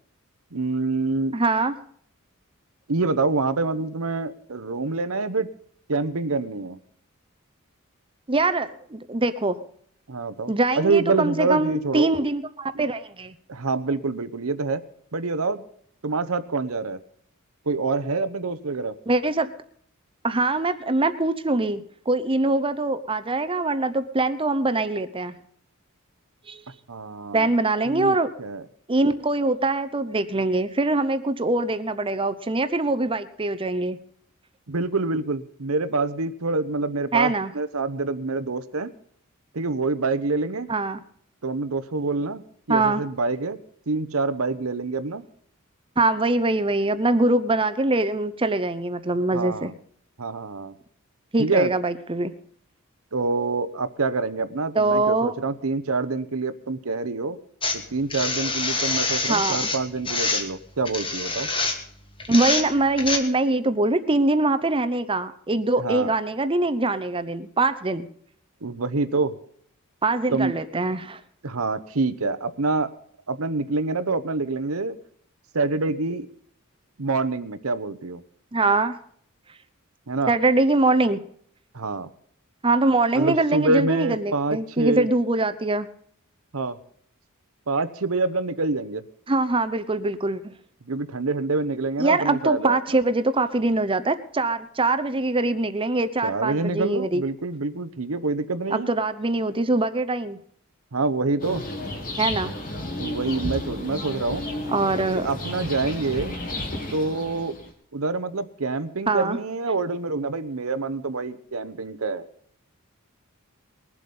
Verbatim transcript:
हम्म, हाँ। ये बताओ वहां पे मतलब तुम्हें रूम लेना है या फिर कैंपिंग करनी है? यार देखो, हाँ बताओ। अच्छा ये जाएंगे तो पहले कम तुम से बताओ, कम ये छोड़ो। तीन दिन तो वहां पे रहेंगे। हाँ बिल्कुल बिल्कुल, ये तो है। बट ये बताओ, तुम्हारे साथ कौन जा रहा है? कोई और है अपने दोस्त वगैरह? मेरे साथ, हाँ मैं मैं पूछ लूंगी। कोई इन होगा तो आ जाएगा, वरना तो प्लान तो हम बना ही लेते हैं। हाँ प्लान बना लेंगे, और ठीक है। इन कोई होता है तो देख लेंगे, फिर हमें कुछ और देखना पड़ेगा ऑप्शन, या फिर वो भी बाइक पे हो जाएंगे। बिल्कुल बिल्कुल, मेरे पास भी थोड़ा मतलब मेरे है पास ना। मेरे साथ मेरे, मेरे दोस्त हैं। ठीक है, वही बाइक ले लेंगे। हाँ तो अपने दोस्त को बोलना कि ऐसे ऐसे हाँ बाइक है, तीन चार बाइक ले लेंगे अपना। हाँ, वही वही वही अपना ग्रुप बना के ले चले जाएंगे, मतलब मजे से। हाँ हाँ हाँ हाँ। ठीक ठीक है। रहेगा बाइक पे भी। तो आप क्या करेंगे अपना, तो मैं क्या सोच तो रहा हूँ, तीन चार दिन के लिए अब तुम कह रही हो, तो तीन चार दिन के लिए तो मैं सोच रहा हूँ चार हाँ, पांच दिन के लिए कर लो, क्या बोलती हो बताओ? वही ना, मैं ये मैं यही तो बोल रही, तीन दिन वहां पे रहने का। एक दो, एक हाँ आने का दिन, एक जाने का दिन, पांच दिन। वही तो। पांच दिन तुम, कर लेते हैं। हाँ ठीक है अपना। अपना निकलेंगे ना तो अपना निकलेंगे सैटरडे की मॉर्निंग में, क्या बोलती हो? हाँ, है ना? सैटरडे की मॉर्निंग। हाँ हाँ तो मॉर्निंग मतलब निकल लेंगे, सुबह जल्दी में निकल लेंगे, पाँच क्योंकि फिर छः। धूप हो जाती है। हाँ पाँच छः बजे अपना निकल जाएंगे। हाँ हाँ, बिल्कुल बिल्कुल। क्योंकि ठंडे ठंडे में निकलेंगे ना यार अपने अब तो फायदा है। पाँच छह बजे तो काफी दिन हो जाता है, चार चार बजे के करीब निकलेंगे, चार चार पाँच बजे बजे निकल लो, के करीब। बिल्कुल बिल्कुल ठीक है, कोई दिक्कत नहीं अब है। तो रात भी नहीं होती सुबह के टाइम। हाँ वही तो। है ना। वही मैं सोच मैं सोच रहा हूँ और कि अपना जाएंगे तो उधर मतलब कैंपिंग करनी हाँ, है या होटल में रुकना है? भाई मेरा मन तो भाई कैंपिंग का है।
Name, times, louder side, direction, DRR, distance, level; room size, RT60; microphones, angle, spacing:
voice 1, 0.5-1.4 2.9-5.5 5.9-6.8 10.1-12.1 12.7-12.9 13.5-14.8 15.1-15.6 16.0-17.0 17.7-18.9 26.9-27.5 27.9-28.6 34.7-38.9 39.5-40.7 41.4-43.6 43.9-45.2 49.3-49.7 50.2-50.7 51.4-51.7 53.1-57.4 57.9-61.5 65.8-66.1 68.6-69.4 70.3-70.6 71.4-72.9 73.3-75.0 75.5-76.3 77.0-78.2 80.1-80.3 81.7-82.1 83.1-85.1 86.5-86.8 87.7-89.0 90.9-92.8 96.2-98.9 100.9-101.6 103.0-104.4 105.1-106.4 106.9-107.6 107.9-112.3, right 3 dB, 70° right, 14 dB, 0.9 m, -26 dB
voice 2, 1.3-1.7 8.3-9.6 10.5-13.3 19.1-19.5 20.2-25.4 26.5-26.6 27.3-28.3 28.9-34.0 37.1-37.5 40.7-41.0 42.7-43.0 46.0-49.7 51.3-52.3 54.7-55.3 59.3-59.7 62.3-68.1 70.0-71.2 78.5-79.0 80.3-81.2 82.6-85.9 89.3-90.5 92.0-97.2 98.7-100.4 102.2-102.5 104.7-105.3 109.1-109.4, right 2 dB, 25° right, 12 dB, 0.8 m, -23 dB
sound 1, 57.6-63.2, left 3 dB, 25° left, 1.7 m, -26 dB
sound 2, 101.4-107.7, left 1 dB, 40° left, 3.0 m, -32 dB
21.0 x 7.8 x 5.5 m, 0.62 s
head